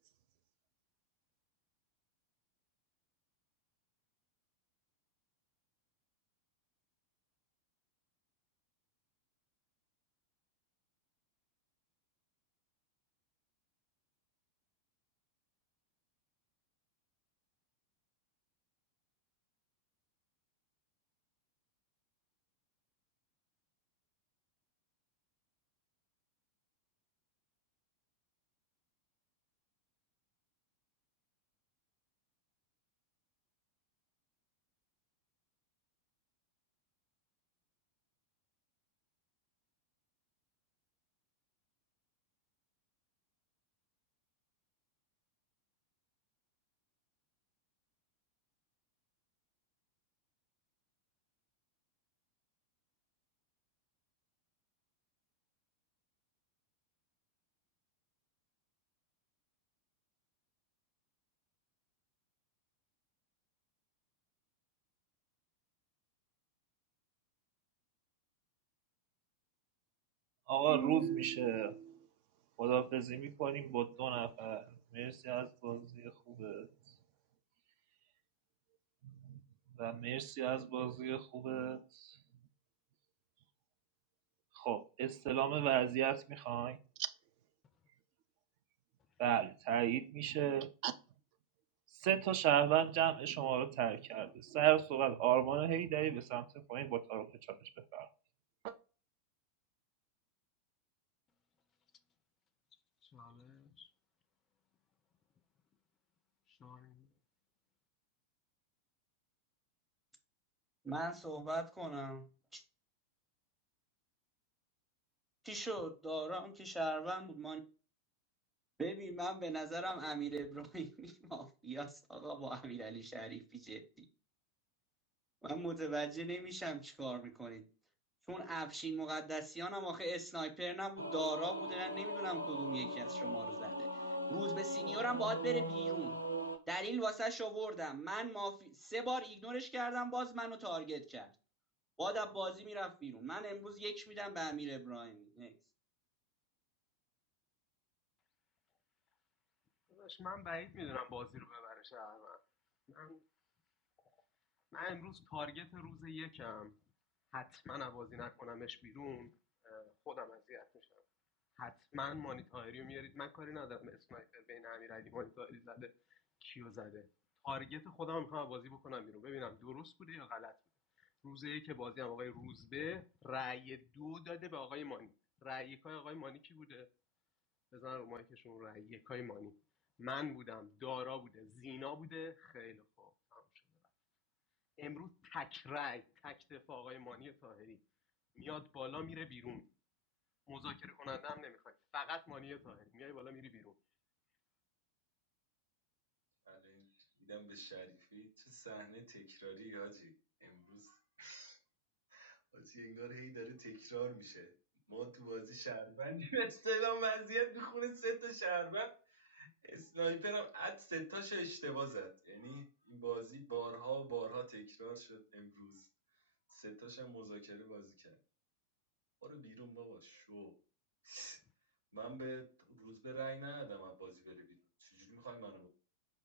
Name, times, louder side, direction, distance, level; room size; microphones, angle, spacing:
voice 1, 70.5-72.0 72.6-74.6 74.9-76.7 79.0-79.4 79.8-82.2 84.6-86.8 89.2-90.9 92.0-97.6 97.9-98.1 98.6-98.7, right 11 dB, 45° right, 0.4 m, -34 dB
voice 2, 103.0-103.9 106.5-107.1 149.9-152.4 152.9-153.2 154.7-156.8 157.3-159.3 159.6-160.7 160.9-161.0 161.6-167.1 167.4-170.5 171.2-175.1 175.4-176.9 177.7-179.5 180.0-183.4 184.8-187.8 188.4-189.6 190.5-193.7, left 6 dB, 25° left, 0.4 m, -47 dB
voice 3, 110.8-112.2 112.5-112.6 115.4-117.6 118.8-124.0 125.4-127.6 128.3-133.9 134.3-136.2 136.7-141.3 142.0-145.5, right 1 dB, 5° right, 0.7 m, -41 dB
Singing / Musical instrument, 131.0-136.6, right 1 dB, 90° left, 0.4 m, -39 dB
voice 4, 196.5-196.8 197.3-200.1 200.4-201.6 202.1-204.5 204.9-215.9 216.5-218.1 219.2-220.5 221.0-221.4 221.9-224.4 224.8-225.7, right 4 dB, 75° right, 1.1 m, -43 dB
5.0 x 2.1 x 3.7 m
figure-of-eight pair, 90°, 0 cm